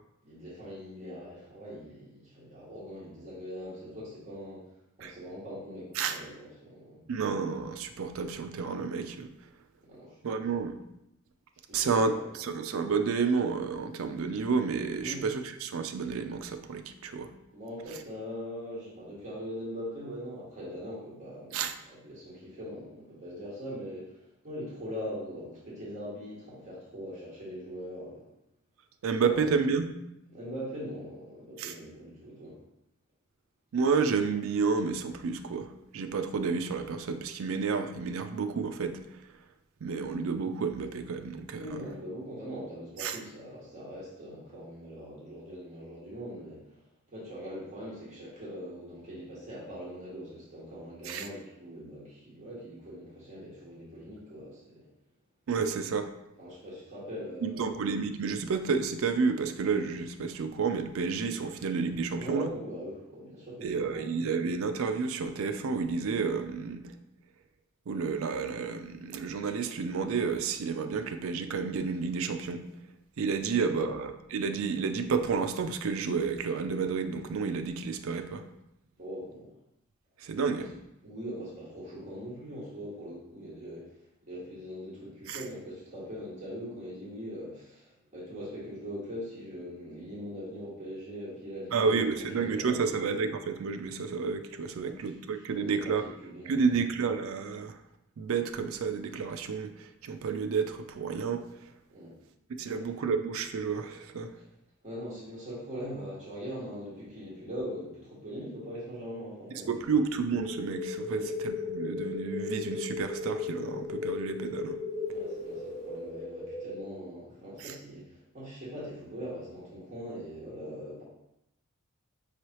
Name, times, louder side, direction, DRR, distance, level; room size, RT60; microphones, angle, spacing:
voice 1, 0.2-4.7 5.0-7.0 9.8-10.4 11.7-12.2 15.0-15.3 17.5-21.6 21.9-28.3 29.2-29.5 30.3-32.6 41.6-46.8 47.1-54.9 56.4-57.8 62.1-64.1 73.4-73.9 79.0-79.5 80.5-80.6 81.0-83.9 84.2-93.0 94.8-94.9 95.6-96.8 101.9-102.2 102.6-103.0 104.8-109.7 111.0-111.3 115.1-121.0, equal, 35° right, -7 dB, 1.5 m, -41 dB
voice 2, 7.1-9.3 10.2-10.8 11.7-17.3 21.5-21.7 29.0-29.9 31.6-31.7 33.7-39.0 39.8-41.8 43.0-43.2 51.1-51.3 55.5-56.1 57.4-62.5 63.6-66.9 67.9-72.6 73.2-78.5 80.2-80.7 85.3-85.4 91.7-96.0 96.5-97.8 98.2-101.4 102.6-104.3 109.7-114.8 117.6-117.7, right 5 dB, 65° right, 7 dB, 0.4 m, -30 dB
sound 1, 110.4-116.8, left 4 dB, 35° left, 1.2 m, -36 dB
5.4 x 3.3 x 2.9 m, 0.85 s
head